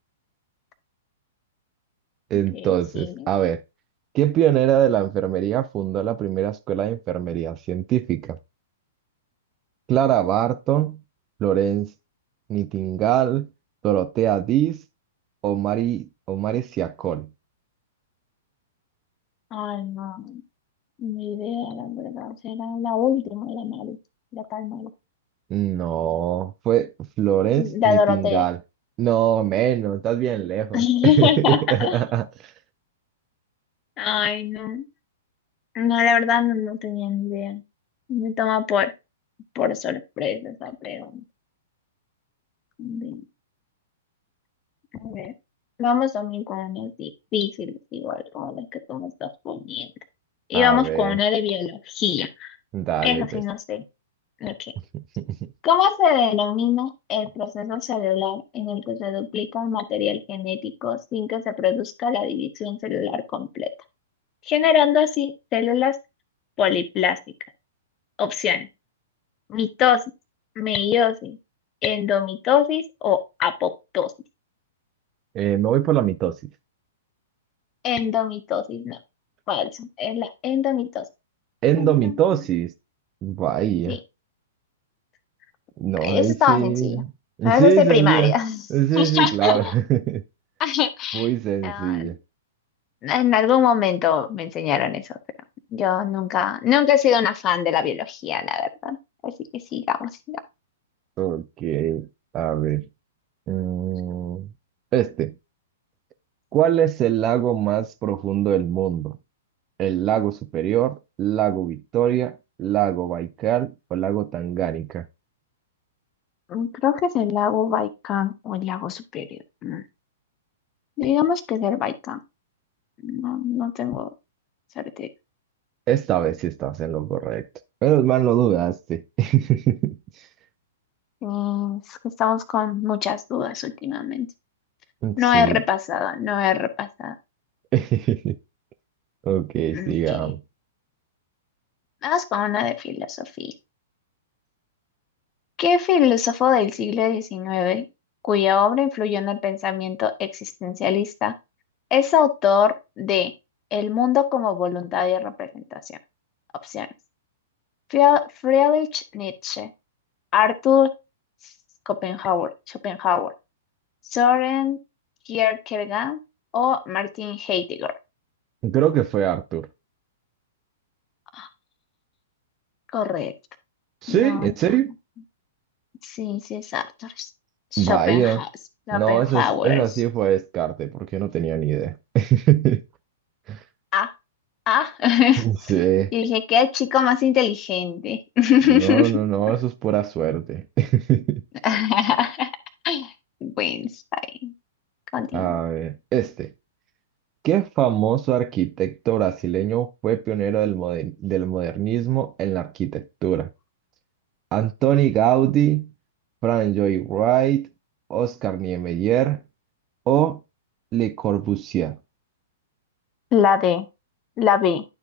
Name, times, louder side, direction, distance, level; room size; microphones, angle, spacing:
voice 1, 2.3-3.6 4.1-8.4 9.9-11.0 11.4-11.9 12.5-13.5 13.8-14.8 15.4-17.3 25.5-26.9 27.2-28.6 29.0-32.5 50.5-51.2 52.7-53.4 54.9-55.4 75.3-76.4 81.6-82.7 83.2-84.0 85.8-87.1 87.4-88.4 88.7-90.2 91.1-92.2 101.2-102.1 102.3-102.9 103.5-104.5 104.9-105.3 106.5-109.2 109.8-115.1 125.9-127.5 127.8-130.3 135.0-135.6 137.7-138.4 139.2-140.4 168.6-169.7 174.0-174.9 177.8-178.4 178.9-182.8 183.5-183.6 185.4-186.1 188.7-191.4 195.3-196.5 197.4-203.5 204.5-205.9 206.4-207.7 208.1-209.4 210.1-210.4 210.9-212.0, right 12 dB, 25° right, 0.4 m, -22 dB
voice 2, 2.9-3.3 19.5-20.4 21.0-24.0 24.3-24.9 27.6-28.4 30.7-32.0 34.0-34.9 35.7-37.6 38.1-38.9 39.5-41.2 42.8-43.2 45.0-45.3 45.8-49.9 50.5-52.5 53.0-53.8 54.4-54.7 55.6-63.7 64.5-66.0 66.6-67.2 68.2-68.7 69.5-70.0 70.6-71.4 71.8-74.1 77.8-79.0 79.5-81.0 81.8-82.1 83.9-84.0 86.0-87.0 87.4-88.6 89.0-89.7 90.6-91.3 91.6-92.1 93.0-95.2 95.7-99.0 99.2-100.4 116.5-119.8 121.0-122.2 123.0-124.1 124.8-125.1 131.2-134.3 135.2-137.1 139.7-140.3 142.0-143.5 145.6-147.8 148.2-151.3 151.9-153.3 153.7-155.8 156.6-156.9 157.9-159.7 160.3-160.9 161.9-163.3 164.1-164.8 165.3-166.2 166.5-167.9 171.3-171.5 172.9-173.3 174.1-174.5 176.0-177.3 177.7-178.5 178.9-179.8 183.9-184.1 184.7-185.4 186.1-189.1 191.6-192.5 192.8-193.1 193.4-194.5 195.1-195.5 213.3-213.9 214.4-214.8, left 9 dB, 25° left, 0.8 m, -23 dB
11.0 x 4.6 x 2.6 m
figure-of-eight pair, 110°, 0 cm